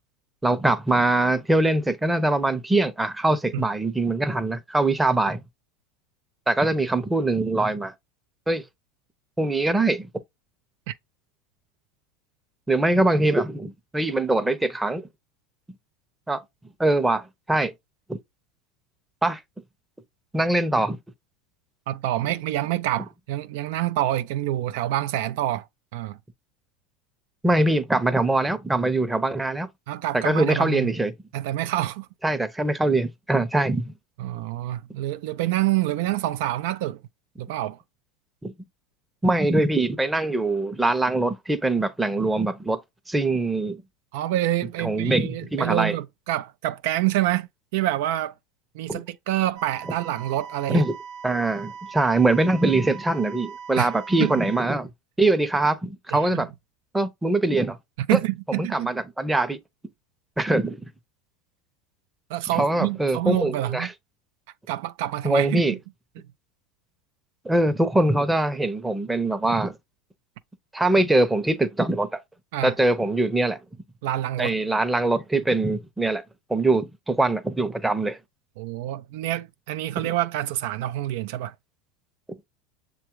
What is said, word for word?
เรากลับมาเที่ยวเล่นเสร็จก็น่าจะประมาณเที่ยงอ่ะเข้าเสกอืมบ่ายจริงๆมันก็ทันนะเข้าวิชาบ่ายแต่ก็จะมีคำพูดหนึ่งลอยมาเฮ้ยพรุ่งนี้ก็ได้หรือไม่ก็บางทีแบบเฮ้ยมันโดดได้เจ็ดครั้งก็เออว่ะใช่ปะนั่งเล่นต่อเอาต่อไม่ไม่ยังไม่กลับยังยังนั่งต่ออีกกันอยู่แถวบางแสนต่ออ่าไม่พี่กลับมาแถวมอแล้วกลับมาอยู่แถวบางนาแล้วเอากลับแต่กลัก็คือไม่เข้าบมาแถวบางเรียนเฉยแต่แต่ไม่เข้าๆใช่แต่แค่ไม่เข้าเรียนอ่าใช่อ๋อหรือหรือไปนั่งหรือไปนั่งสองสาวหน้าตึกหรือเปล่าไม่ด้วยพี่ไปนั่งอยู่ร้านล้างรถที่เป็นแบบแหล่งรวมแบบรถซิ่งอ๋อไปไปไปของเด็กที่ไปมหาลัย รวมกับกับกับแก๊งใช่ไหมที่แบบว่ามีสติกเกอร์แปะด้านหลังรถอะไรเงี้ยอ่าใช่เหมือนไปนั่งเป็นรีเซพชันนะพี่เวลาแบบพี่คนไหนมาก็พี่สวัสดีครับเขาก็จะแบบเออมึงไม่ไปเรียนเหรอเออผมเพิ่งกลับมาจากปัญญาพี่ แล้วเขาเขาก็แบบเออเขาพวกมึงงงกันเหรอนะกลับมากลับมาทำไมงงพี่เออทุกคนเขาจะเห็นผมเป็นแบบว่าถ้าไม่เจอผมที่ตึกจอดรถอ่ะจะเจออ่าผมอยู่เนี่ยแหละไอ้ร้านล้างรถร้านล้างรถที่เป็นเนี่ยแหละผมอยู่ทุกวันอ่ะอยู่ประจำเลยโอ้เนี่ยอันนี้เขาเรียกว่าการศึกษานอกห้องเรียนใช่ป่ะ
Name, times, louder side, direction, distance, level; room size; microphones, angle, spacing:
voice 1, 0.4-5.4 6.5-7.9 8.5-8.6 9.4-10.1 12.7-15.1 16.3-16.4 16.8-17.7 18.1-18.2 19.2-19.4 20.3-21.0 27.4-29.7 30.1-31.1 32.2-33.9 38.4-38.5 39.2-42.8 43.1-43.8 44.8-45.9 48.9-49.0 50.7-50.9 51.2-54.9 55.2-56.5 56.9-57.8 58.6-59.6 60.4-60.8 62.5-63.9 65.2-65.7 67.4-69.7 70.7-72.2 72.6-73.6 74.4-76.2 76.5-78.2, right 2 dB, 5° right, 0.7 m, -23 dB
voice 2, 21.9-25.7 25.9-26.2 29.9-30.9 31.3-32.1 34.2-37.0 37.4-37.8 44.1-48.3 48.7-50.8 53.8-53.9 54.2-54.4 56.1-56.3 58.0-58.9 62.3-63.9 64.7-65.8 66.2-66.3 72.5-72.8 74.0-74.6 78.6-81.5, right 14 dB, 70° right, 0.4 m, -27 dB
Electrocardiogram dead tone, 49.6-54.6, right 6 dB, 55° right, 0.9 m, -40 dB
6.7 x 2.3 x 3.1 m
supercardioid pair, 120°, 0 cm